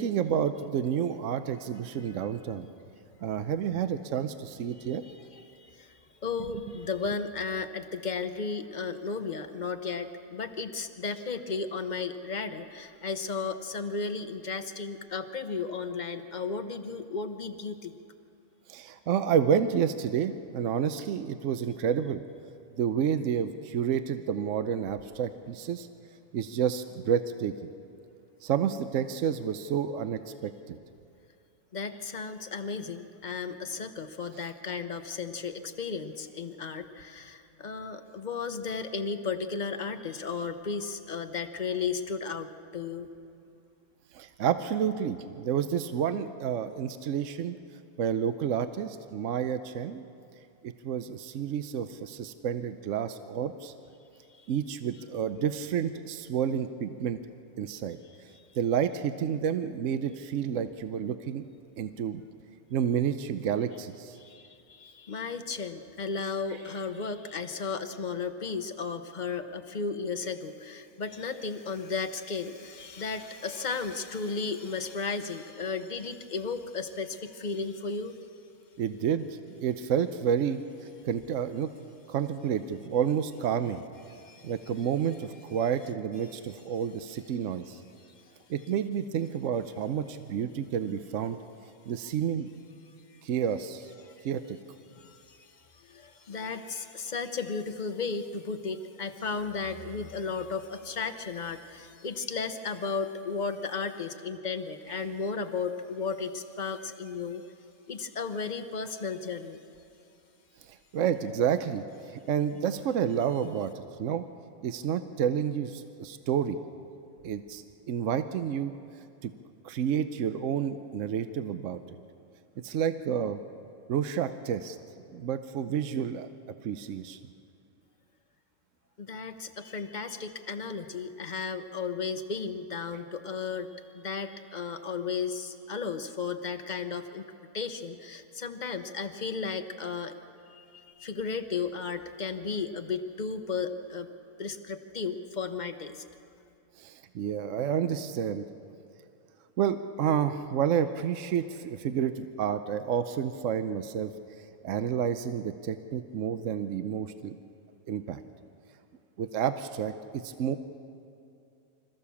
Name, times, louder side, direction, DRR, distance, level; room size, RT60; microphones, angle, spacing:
voice 1, 0.0-2.7 3.2-5.0 6.5-6.6 18.7-22.2 22.8-25.9 26.3-27.5 28.4-30.8 34.4-34.5 44.1-47.6 48.0-50.0 50.6-53.7 54.5-57.2 57.6-58.0 58.6-61.5 61.8-62.2 62.7-64.2 78.8-79.3 79.6-80.6 81.0-81.7 82.1-83.8 84.4-87.8 88.5-91.4 91.9-92.5 93.2-93.9 94.2-94.6 110.9-114.2 114.6-116.6 117.2-118.7 119.2-119.3 119.6-121.8 122.6-123.4 123.9-124.8 125.1-126.3 126.6-127.2 146.8-148.4 149.6-154.1 154.6-157.4 157.9-158.2 159.2-160.6, right 8 dB, 70° right, 10 dB, 1.0 m, -30 dB
voice 2, 6.2-17.9 31.7-43.1 64.2-78.2 84.1-84.5 94.0-94.1 94.9-95.5 95.8-107.4 107.9-109.6 129.0-133.7 133.9-137.2 137.5-140.1 140.5-144.1 144.4-146.0, left 5 dB, 35° left, 8 dB, 0.9 m, -34 dB
26.0 x 14.5 x 7.1 m, 2.5 s
omnidirectional pair, 1.5 m